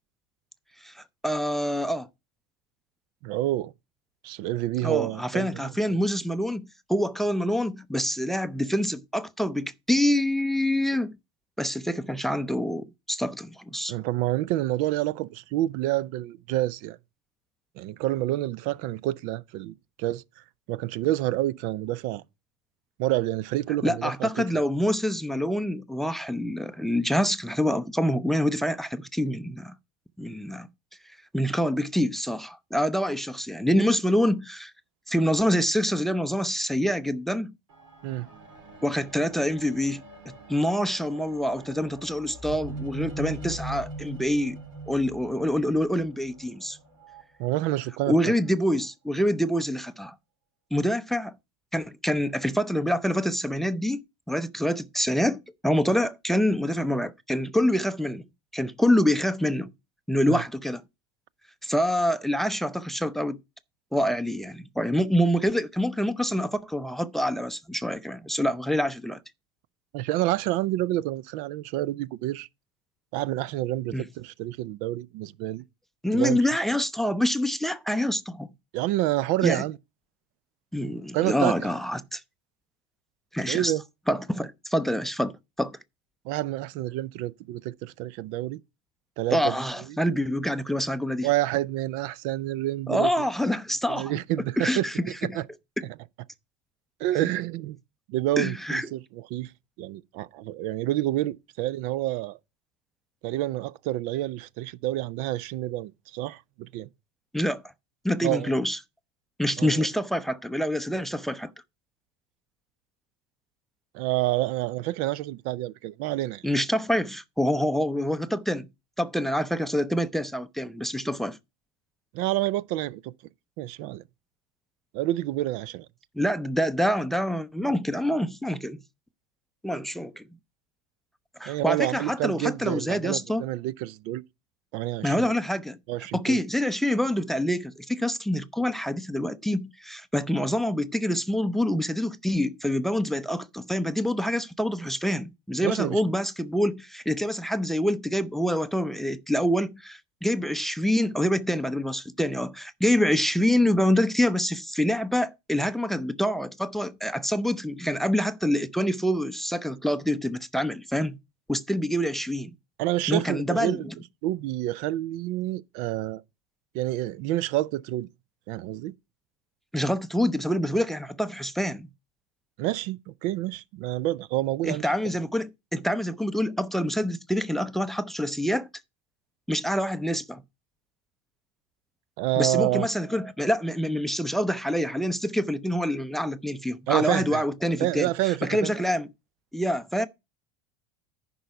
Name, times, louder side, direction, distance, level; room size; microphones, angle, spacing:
voice 1, 0.8-2.1 4.8-6.6 6.9-11.1 11.6-13.9 23.8-29.7 30.2-30.7 31.3-34.7 35.1-37.5 38.8-44.6 44.9-46.8 48.1-50.1 50.7-51.3 51.7-58.2 58.5-59.7 60.1-60.8 61.6-63.4 63.9-69.2 73.9-74.1 76.0-78.5 79.4-79.6 80.7-82.2 83.3-83.7 84.1-85.7 89.3-91.3 92.9-94.1 94.6-95.0 98.4-98.9 107.3-107.6 108.0-108.8 109.4-111.5 116.4-118.7 119.0-121.4 126.2-128.8 129.6-130.2 131.4-133.5 135.0-135.8 136.1-161.2 161.5-162.5 163.1-163.9 169.7-171.9 174.6-178.7 179.5-180.4 182.4-189.1 189.5-190.1, equal, ahead, 0.5 m, -26 dB
voice 2, 3.2-3.7 4.2-5.5 13.9-17.0 17.8-20.2 20.7-22.2 23.0-24.3 38.0-38.3 47.4-48.3 60.2-60.4 69.9-72.5 73.1-75.6 76.1-76.4 78.7-79.8 81.1-81.5 83.5-83.8 86.2-88.6 89.2-89.5 91.2-93.3 93.9-94.8 95.3-95.4 97.0-97.8 98.1-99.0 99.3-99.5 99.8-102.4 103.2-106.9 108.2-108.5 109.6-109.9 113.9-116.4 122.1-123.1 123.6-124.0 124.9-125.9 131.5-134.2 134.7-135.3 135.9-136.4 145.6-146.0 162.8-163.9 164.2-166.2 166.7-168.1 168.5-168.9 172.6-174.9 182.2-182.9 186.9-187.4 187.8-188.8, right 15 dB, 60° right, 0.5 m, -28 dB
sound 1, 37.7-47.2 48.0-48.1, right 3 dB, 85° right, 4.0 m, -41 dB
10.0 x 5.5 x 4.7 m
supercardioid pair, 105°, 16 cm